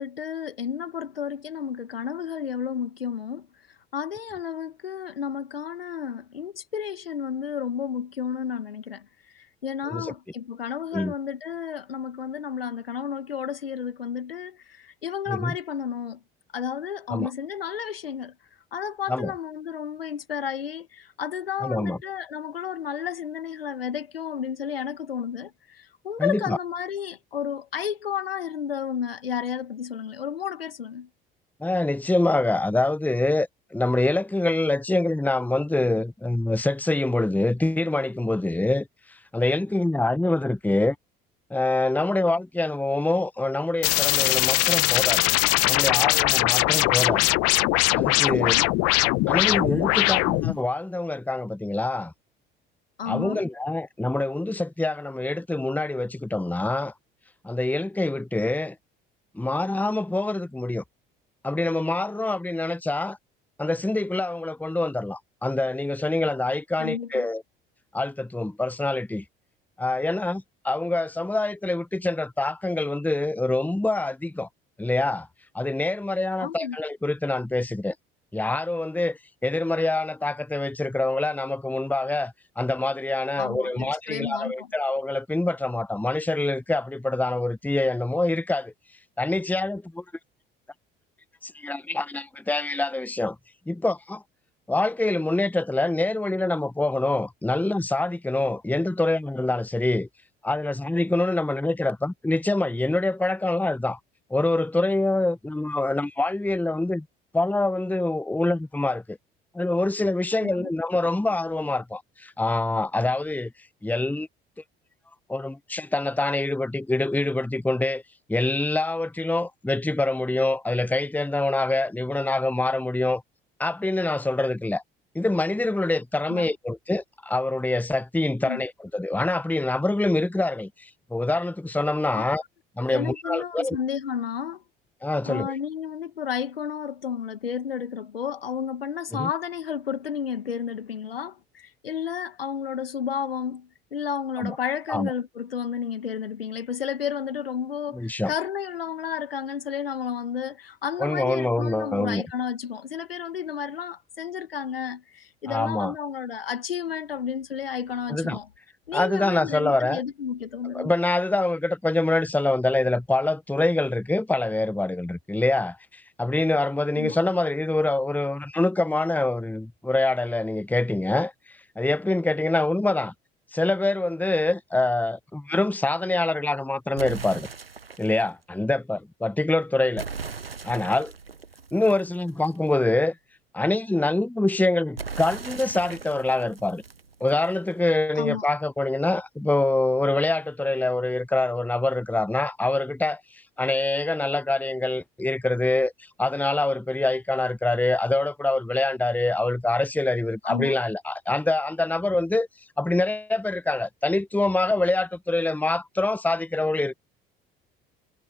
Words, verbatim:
வந்துட்டு என்ன பொறுத்தவரைக்கும் நமக்கு கனவுகள் எவ்வளோ முக்கியமோ, அதே அளவுக்கு நமக்கான இன்ஸ்பிரேஷன் வந்து ரொம்ப முக்கியம்னு நான் நெனைக்கிறேன். ஏன்னா, ரொம்ப சக்தி. இப்போ கனவுகள் ம். வந்துட்டு நமக்கு வந்து நம்மள அந்த கனவ நோக்கி ஓட செய்றதுக்கு வந்துட்டு, இவங்கள ம்ஹ்ம். மாரி பண்ணணும். அதாவது அவங்க ஆமா, செஞ்ச நல்ல விஷயங்கள். அத பார்த்து ஆமா, நம்ம வந்து ரொம்ப இன்ஸ்பயர் ஆயி, அதுதான் ஆமாமா. வந்துட்டு நமக்குள்ள ஒரு நல்ல சிந்தனைகள விதைக்கும் அப்படின்னு சொல்லி எனக்கு தோணுது. உங்களுக்கு கண்டிப்பா. அந்த மாரி ஒரு ஐகானா இருந்தவங்க யாரையாவது பத்தி சொல்லுங்களேன். ஒரு மூணு பேர் சொல்லுங்க. ஆ நிச்சயமாக. அதாவது நம்முடைய இலக்குகள், லட்சியங்களை நாம் வந்து அ செட் செய்யும் பொழுது, தீர்மானிக்கும்போது, அந்த இலக்குகளை அடைவதற்கு அ நம்முடைய வாழ்க்கை அனுபவமும், அஹ், நம்முடைய திறமைகளும் மாத்திரம் போதாது. நம்முடைய ஆர்வமும் மாத்திரம் போதாது. அதுக்கு அனுபவம் எடுத்துக்காட்டாக வாழ்ந்தவங்க இருக்காங்க பார்த்தீங்களா? ஆமா. அவங்கள நம்முடைய உந்து சக்தியாக நம்ம எடுத்து முன்னாடி வச்சுக்கிட்டோம்னா, அந்த இலக்கை விட்டு மாறாம போகறதுக்கு முடியும். அப்படி நம்ம மாறுறோம் அப்படின்னு நெனச்சா, அந்த சிந்தைக்குள்ள அவங்கள கொண்டு வந்துரலாம். அந்த நீங்க சொன்னீங்கல்ல, அந்த ஐகானிக் கண்டிப்பா. ஆள் தத்துவம், பெர்சனாலிட்டி. அ ஏன்னா, அவங்க சமுதாயத்தில விட்டு சென்ற தாக்கங்கள் வந்து ரொம்ப அதிகம். இல்லையா? அது நேர்மறையான ஆமா. தாக்கங்களை குறித்து நான் பேசுகிறேன். யாரும் வந்து எதிர்மறையான தாக்கத்தை வச்சிருக்கிறவங்கள நமக்கு முன்பாக அந்த மாதிரியான ஆமா. ஒரு வச்சுக்கவே மாதிரிகளாக மாட்டோம். வைத்து அவங்கள பின்பற்ற மாட்டோம். மனுஷர்களுக்கு அப்படிப்பட்டதான ஒரு தீய எண்ணமோ இருக்காது. தன்னிச்சையாக செய்கிறார்கள். அது நமக்கு தேவையில்லாத விஷயம். இப்போ வாழ்க்கையில முன்னேற்றத்துல நேர் வழியில நம்ம போகணும். நல்லா சாதிக்கணும். எந்த துறையா இருந்தாலும் சரி, அதுல சாதிக்கணும்னு நம்ம நினைக்கிறப்ப, நிச்சயமா என்னுடைய பழக்கம்லாம் இதுதான். ஒரு ஒரு துறையும் நம்ம நம்ம வாழ்வியல்ல வந்து பல வந்து உள்ளடக்கமா இருக்கு. அதுல ஒரு சில விஷயங்கள்ல நம்ம ரொம்ப ஆர்வமா இருப்போம். ஆ அதாவது எல் ஒரு மனுஷன் தன்னைத்தானே ஈடுபட்டி ஈடு ஈடுபடுத்திக் கொண்டு எல்லாவற்றிலும் வெற்றி பெற முடியும். அதுல கை தேர்ந்தவனாக, நிபுணனாக மாற முடியும். அப்படின்னு நான் சொல்றதுக்கு இல்ல. இது மனிதர்களுடைய ஆமா. திறமையை பொறுத்து, அவருடைய சக்தியின் ம். திறனை பொறுத்தது. ஆனா அப்படி நபர்களும் இருக்கிறார்கள். இப்ப உதாரணத்துக்கு சொன்னோம்னா, நம்முடைய எனக்கு என்ன முன்னாள் ஒரு முதல் சந்தேகம்னா, ஆ ஆ சொல்லுங்க. நீங்க வந்து இப்போ ஒரு ஐகானா ஒருத்தவங்கள தேர்ந்தெடுக்கிறப்போ, அவங்க பண்ண ம்ஹ்ம். சாதனைகள் பொறுத்து நீங்க தேர்ந்தெடுப்பீங்களா? இல்ல அவங்களோட சுபாவம், இல்ல அவங்களோட ஆமா, ஆமா. பழக்கங்கள் பொறுத்து வந்து நீங்க தேர்ந்தெடுப்பீங்களா? இப்ப சில பேர் வந்துட்டு ரொம்ப நல்ல விஷயம். கருணை உள்ளவங்களா இருக்காங்கன்னு சொல்லி நம்மள வந்து அந்த உண்ம, மாரி உண்ம, உண்ம, இருக்கணும்னு நம்ம ஒரு உண்ம. ஐகானா வச்சுப்போம். சில பேர் வந்து இந்த மாரிலாம் செஞ்சிருக்காங்க. இதெல்லாம் ஆமா. வந்து அவங்களோட அச்சீவ்மென்ட் அப்படின்னு சொல்லி ஐகானா அதுதான். வச்சுப்போம். நீங்க அதுதான் நான் இந்த சொல்ல ரெண்டுத்துல வரேன். எதுக்கு முக்கியத்துவம் இப்ப தருவீங்க? நான் அதுதான் உங்ககிட்ட கொஞ்சம் முன்னாடி சொல்ல வந்தேன்ல. இதுல பல துறைகள் இருக்கு, பல வேறுபாடுகள் இருக்கு இல்லையா? அப்படின்னு வரும்போது நீங்க ஆமா. சொன்ன மாதிரி இது ஒரு ஒரு ஒரு நுணுக்கமான ஒரு உரையாடல நீங்க கேட்டீங்க. அது எப்படின்னு கேட்டீங்கன்னா, உண்மதான். சில பேர் வந்து அ வெறும் சாதனையாளர்களாக மாத்திரமே இருப்பார்கள். இல்லையா? அந்த ப பர்ட்டிகுலர் துறையில. ஆனால், இன்னும் ஒரு சிலர் பார்க்கும்போது, அநேக நல்ல விஷயங்கள் கலந்து சாதித்தவர்களாக இருப்பார்கள். உதாரணத்துக்கு நீங்க ஆமா. பார்க்க போனீங்கன்னா, இப்போ ஒரு விளையாட்டுத் துறையில ஒரு இருக்கிறார் ஒரு நபர் இருக்கிறார்ன்னா, அவர்கிட்ட அநேக நல்ல காரியங்கள் இருக்கிறது. அதனால அவர் பெரிய ஐகானா இருக்கிறாரு. அதோட கூட அவர் விளையாண்டாரு. அவருக்கு அரசியல் அறிவு இருக்கு. ஆமா. அப்படிலாம் இல்ல. அ அந்த அந்த நபர் வந்து அப்படி நெறைய பேர் இருக்காங்க. தனித்துவமாக விளையாட்டுத் துறையில மாத்திரம் சாதிக்கிறவர்கள்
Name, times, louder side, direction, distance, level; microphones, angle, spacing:
voice 1, 0.0-3.5 3.9-16.2 16.5-18.3 18.7-31.1 48.3-48.7 53.0-53.4 66.8-67.3 76.4-76.8 83.4-84.7 110.3-110.7 126.3-126.5 128.4-128.6 132.2-132.3 132.9-134.6 135.2-158.5 158.9-160.9 167.0-167.2 188.2-188.5 200.4-200.7, left 8 dB, 80° left, 2.2 m, -32 dB
voice 2, 21.6-22.0 26.2-26.6 31.6-38.9 39.3-40.9 41.5-45.3 45.6-47.3 47.9-48.5 49.3-52.1 53.1-56.9 57.4-58.7 59.3-60.8 61.4-63.2 63.6-67.4 67.9-69.2 69.8-74.5 74.8-75.3 75.5-77.9 78.3-88.7 89.2-90.0 91.4-93.4 93.7-94.2 94.7-100.1 100.4-104.0 104.3-107.0 107.3-109.2 109.5-113.5 113.8-114.3 115.3-118.0 118.3-123.2 123.6-124.8 125.1-132.4 132.8-133.8 135.0-135.5 139.1-139.3 144.4-144.6 144.9-145.1 147.9-148.3 151.0-152.2 155.5-155.9 158.1-158.4 158.9-160.0 160.7-171.3 171.8-173.1 173.5-177.5 178.0-180.0 180.6-181.1 181.7-183.1 183.5-186.8 187.2-193.2 193.6-195.9 196.2-202.5 202.8-206.9, left 2 dB, 5° left, 1.1 m, -25 dB
sound 1, 43.8-50.6, left 24 dB, 55° left, 1.2 m, -21 dB
sound 2, 177.0-178.2 180.0-182.7 185.0-187.7, right 5 dB, 90° right, 1.2 m, -38 dB
figure-of-eight pair, 60°, 29 cm